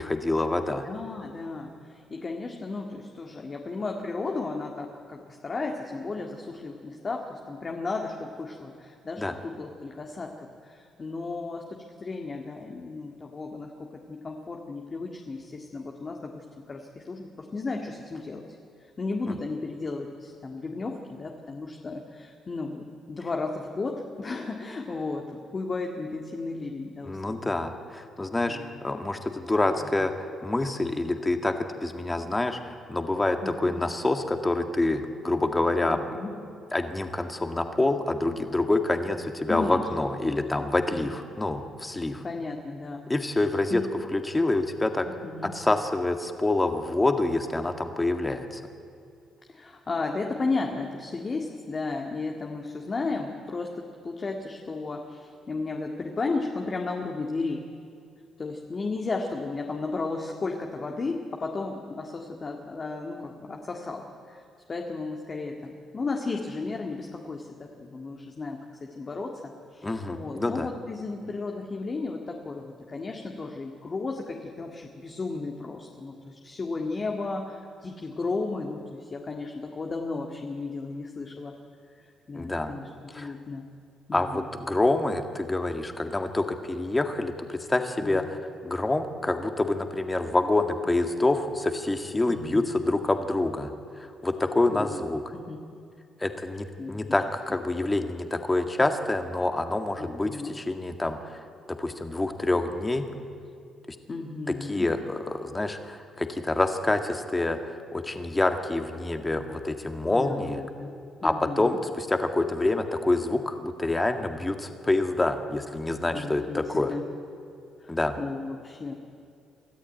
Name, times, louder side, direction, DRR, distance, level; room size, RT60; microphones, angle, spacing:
voice 1, 0.0-0.9 9.2-9.3 19.3-19.4 27.0-36.0 36.7-42.2 43.1-43.8 44.1-45.1 45.5-48.6 69.8-70.7 82.3-82.7 83.1-83.3 84.1-88.4 88.6-95.2 96.2-101.4 101.7-103.1 104.5-110.6 111.2-117.0 117.9-118.2, left 2 dB, 15° left, 6 dB, 2.0 m, -27 dB
voice 2, 0.8-13.7 14.1-18.5 18.8-27.5 28.5-28.8 29.8-29.9 33.4-33.8 36.1-36.3 39.5-39.8 40.3-41.2 42.2-43.0 43.3-43.4 43.7-43.8 45.1-45.5 49.5-57.6 58.4-64.4 64.7-68.6 68.9-81.5 82.0-83.7 84.1-84.5 88.0-88.3 92.3-92.6 94.7-95.0 95.3-95.6 96.8-97.0 100.0-100.5 104.1-104.9 110.1-110.9 111.2-111.8 116.1-116.6 116.9-117.1 117.8-118.9, left 3 dB, 35° left, 1 dB, 1.9 m, -34 dB
24.5 x 13.5 x 9.2 m, 2.4 s
cardioid pair, 90°, 0 cm